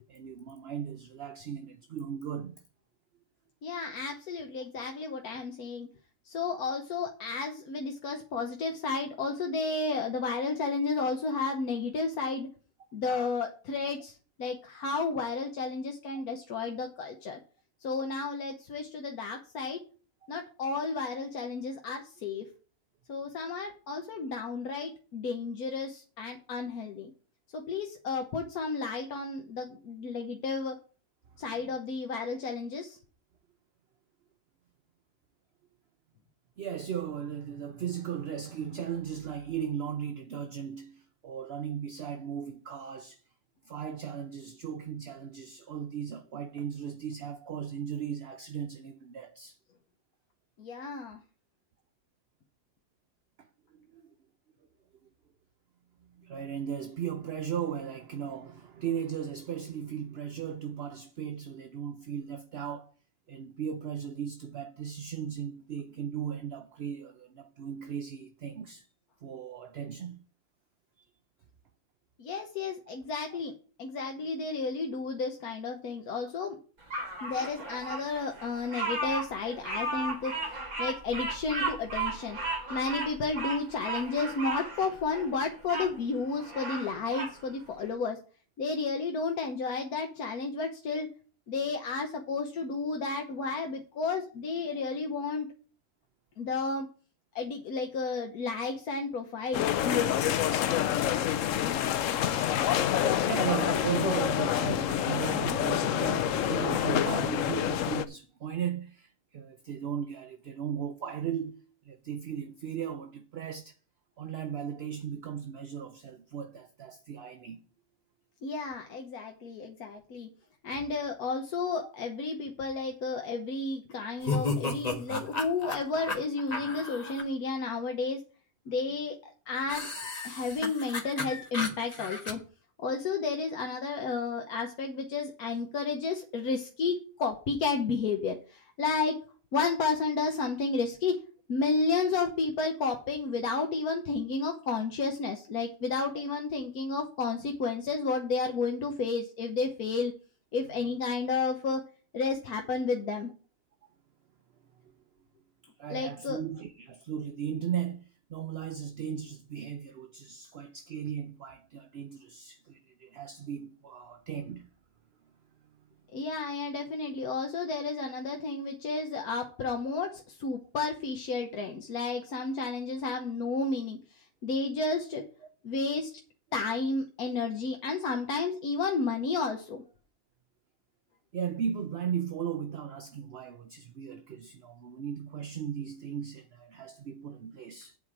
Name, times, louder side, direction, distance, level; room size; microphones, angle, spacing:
voice 1, 0.1-2.5 16.1-16.2 20.2-20.3 31.5-31.7 36.6-43.2 43.6-49.6 53.4-54.0 56.0-62.9 63.3-68.9 69.2-70.2 72.9-73.0 102.9-113.7 114.2-117.6 120.7-120.9 154.8-154.9 155.6-164.7 181.3-188.0, right 8 dB, 55° right, 0.8 m, -37 dB
voice 2, 3.6-5.9 6.2-12.5 12.9-17.4 17.8-19.8 20.3-22.5 23.1-27.1 27.5-30.8 31.4-33.0 50.6-51.2 72.2-73.5 73.8-76.6 77.2-80.3 80.8-82.4 82.7-88.2 88.6-91.1 91.5-95.5 96.4-96.9 97.3-99.7 118.4-120.3 120.6-128.2 128.7-129.9 130.2-132.4 132.8-139.1 139.5-141.2 141.5-150.1 150.5-151.8 152.1-153.3 155.9-156.4 166.1-175.2 175.6-176.1 176.5-179.8, left 4 dB, 85° left, 1.4 m, -32 dB
Bird vocalization bird call bird song, 76.9-85.9 86.3-87.4, right 3 dB, 70° right, 3.4 m, -35 dB
sound 1, 99.5-108.0, left 10 dB, 65° left, 0.9 m, -27 dB
sound 2, 124.2-127.2 129.7-132.3, left 3 dB, 30° left, 1.5 m, -33 dB
8.3 x 4.7 x 7.3 m
omnidirectional pair, 1.6 m